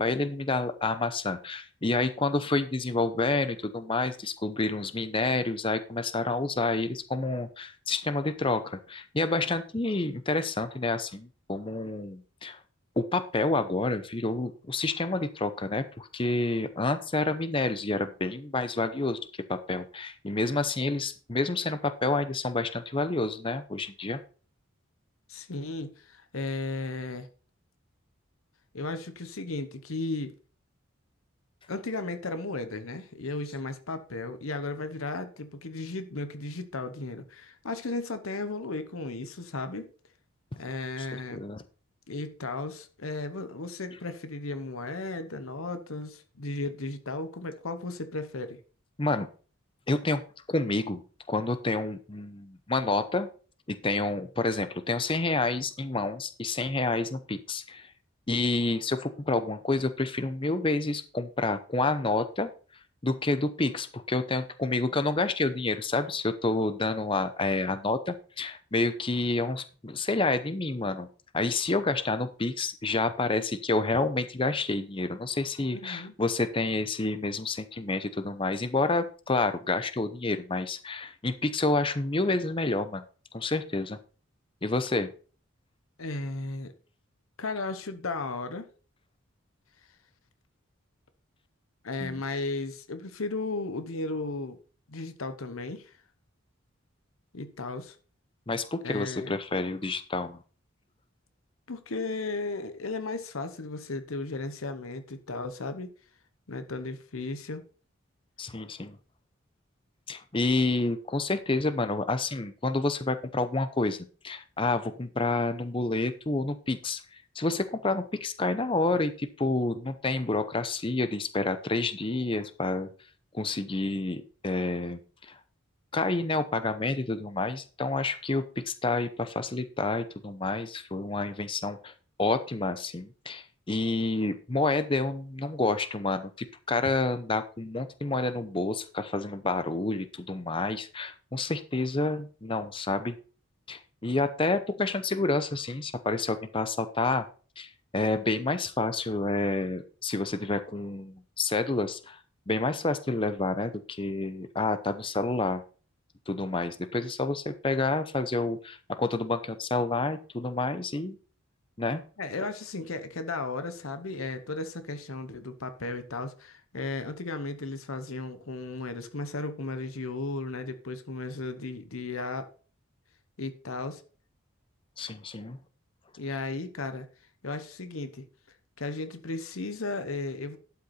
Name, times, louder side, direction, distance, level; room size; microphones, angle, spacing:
voice 1, 0.0-12.6 13.0-19.2 19.5-24.2 41.3-41.6 49.0-49.3 49.9-50.2 50.5-51.0 51.3-53.3 53.8-57.9 58.3-62.5 63.0-71.1 71.3-83.0 83.3-84.0 84.6-85.1 92.0-92.2 98.5-100.4 108.4-109.0 110.1-117.0 117.4-122.9 123.3-125.4 125.9-131.9 132.2-143.2 143.7-147.3 147.6-152.2 152.5-155.6 156.3-161.2 161.8-162.0 175.0-175.6, left 2 dB, 25° left, 0.7 m, -29 dB
voice 2, 25.3-27.3 28.7-30.3 31.7-39.9 40.5-41.4 42.1-48.6 75.6-76.1 86.0-86.7 87.4-88.7 91.8-94.6 94.9-95.9 97.3-98.0 98.8-99.4 101.7-105.9 106.5-107.6 162.2-172.5 173.4-174.0 176.2-177.1 177.4-178.2 178.8-180.6, left 3 dB, 85° left, 1.0 m, -35 dB
11.5 x 5.8 x 4.3 m
head